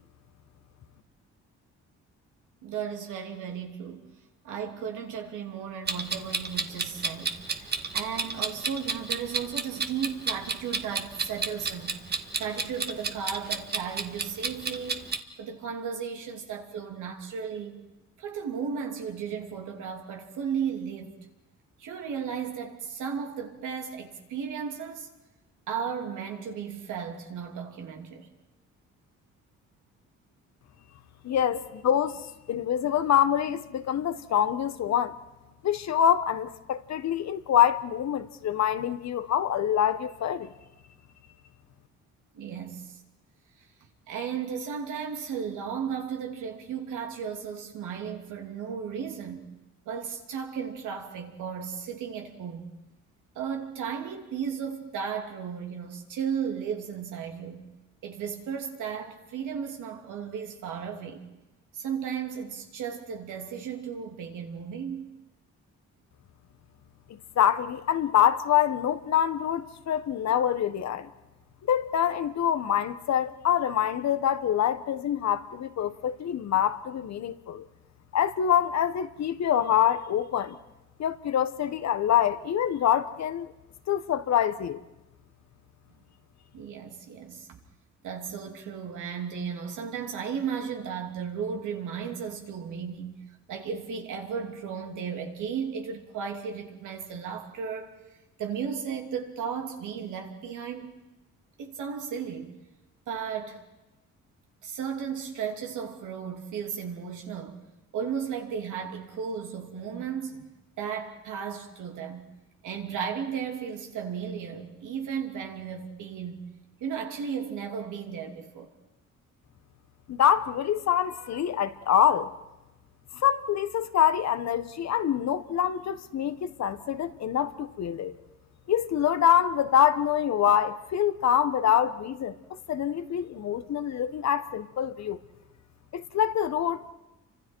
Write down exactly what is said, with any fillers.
That is very, very true. I couldn't agree more on whatever you just said. And also, you know, there is also this deep gratitude that settles in. Gratitude for the car that carried you safely, for the conversations that flowed naturally, for the moments you didn't photograph but fully lived. You realize that some of the best experiences are meant to be felt, not documented. Yes, those invisible memories become the strongest one. They show up unexpectedly in quiet moments, reminding you how alive you felt. Yes. And sometimes, long after the trip, you catch yourself smiling for no reason while stuck in traffic or sitting at home. A tiny piece of that roar, you know, still lives inside you. It whispers that freedom is not always far away. Sometimes it's just the decision to begin moving. Exactly, and that's why no planned road trip never really end. They turn into a mindset, a reminder that life doesn't have to be perfectly mapped to be meaningful. As long as you keep your heart open, your curiosity alive, even route can still surprise you. Yes, yes, that's so true. And you know, sometimes I imagine that the road reminds us to maybe, like if we ever drone there again, it would quietly recognize the laughter, the music, the thoughts we left behind. It sounds silly, but certain stretches of road feels emotional, almost like they had echoes of moments that passed through them. And driving there feels familiar, even when you have been, you know, actually you've never been there before. That really sounds silly at all. Some places carry energy and no planned trips make you sensitive enough to feel it. You slow down without knowing why, feel calm without reason, or suddenly feel emotional looking at simple view. It's like the road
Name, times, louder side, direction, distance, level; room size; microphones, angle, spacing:
voice 1, 2.6-4.1 4.4-12.1 12.3-15.1 15.4-17.8 18.2-21.1 21.8-25.1 25.7-28.3 42.3-42.9 44.1-49.5 49.9-52.7 53.3-57.7 58.0-61.2 61.7-65.1 86.5-87.6 88.0-93.2 93.5-97.9 98.4-100.9 101.6-102.5 103.1-103.6 104.6-107.6 107.9-110.5 110.8-112.3 112.6-116.4 116.8-118.7, right 7 dB, 85° right, 2.9 m, -35 dB
Clock, 5.9-15.2, right 4 dB, 35° right, 1.6 m, -31 dB
voice 2, 31.2-31.6 31.8-35.1 35.6-40.5 67.1-71.1 71.7-77.6 78.1-80.6 81.0-83.5 83.9-84.8 120.1-122.3 123.1-128.1 128.7-132.3 132.7-135.2 135.9-136.8, left 10 dB, 65° left, 1.2 m, -25 dB
29.0 x 25.5 x 4.6 m
cardioid pair, 90°, 30 cm